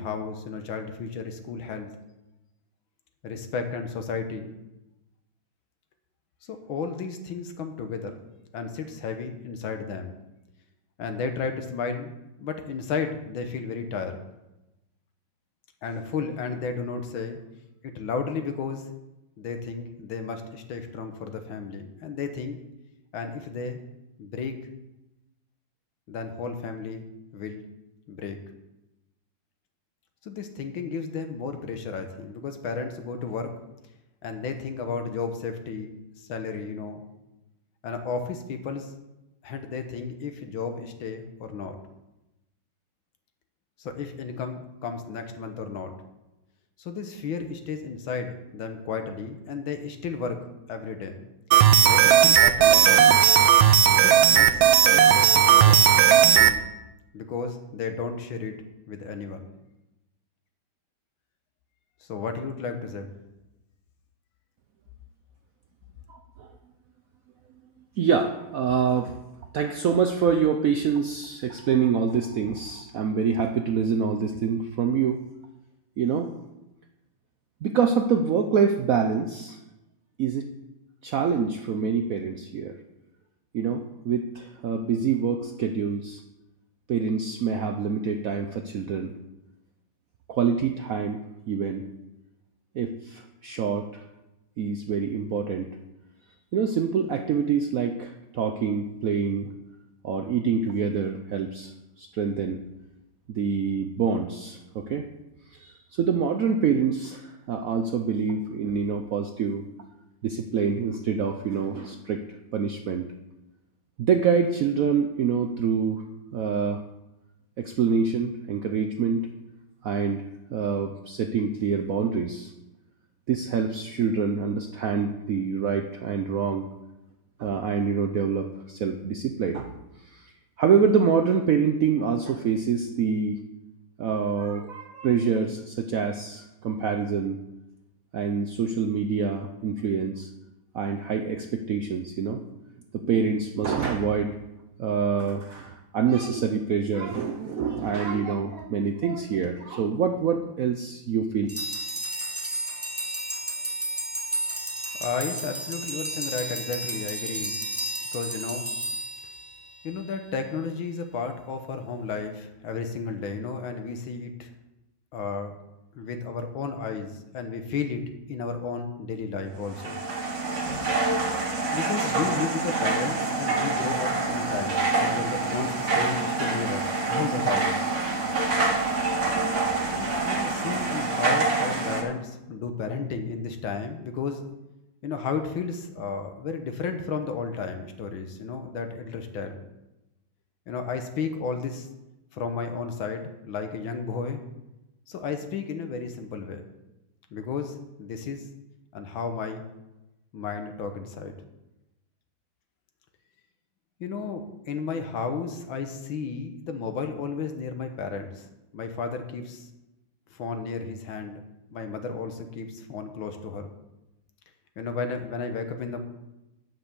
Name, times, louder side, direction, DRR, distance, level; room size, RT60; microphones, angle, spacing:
voice 1, 0.0-1.9 3.2-4.5 6.5-8.2 8.5-10.1 11.0-12.1 12.4-14.2 15.8-17.4 17.8-18.9 19.4-22.6 23.1-23.8 24.2-24.5 26.1-27.0 27.3-27.6 28.1-28.4 30.2-33.5 34.2-35.9 36.2-37.0 37.8-38.9 39.4-41.8 43.8-45.9 46.8-51.2 51.8-53.1 53.9-55.9 56.3-56.6 57.1-58.6 58.9-59.5 62.0-63.1 155.0-157.5 158.1-158.7 159.8-164.5 165.1-165.5 165.9-168.0 168.3-170.0 171.7-177.8 179.9-184.5 185.0-189.6 190.7-191.9 192.3-194.4 195.1-196.6 197.3-198.5 198.9-199.6 200.3-201.4 204.0-208.5 208.7-209.7 210.3-211.4 211.7-213.7 214.8-216.0, left 5 dB, 80° left, 7 dB, 1.8 m, -33 dB
sound 1, 51.5-56.5, right 9 dB, 90° right, 1.4 m, -16 dB
voice 2, 66.1-66.5 68.0-69.2 69.5-75.2 76.0-76.3 77.6-79.6 80.2-80.5 81.0-82.8 83.5-86.2 86.9-89.1 90.3-91.2 91.5-91.9 92.7-94.0 94.6-95.7 96.5-99.5 100.0-101.7 102.0-102.6 103.3-105.1 105.6-109.7 110.2-112.2 112.5-113.1 114.0-116.0 116.3-116.8 117.6-119.3 119.8-120.2 120.5-122.5 123.3-126.7 127.4-129.7 130.1-130.3 130.6-133.4 134.0-137.4 138.1-140.3 140.7-142.4 142.9-144.3 144.8-151.5, right 6 dB, 75° right, 5 dB, 0.8 m, -26 dB
sound 2, 151.5-160.0, right 1 dB, 15° right, 0.5 m, -32 dB
sound 3, 169.6-182.0, right 3 dB, 40° right, 1.5 m, -26 dB
9.6 x 5.9 x 6.8 m, 0.97 s
omnidirectional pair, 2.2 m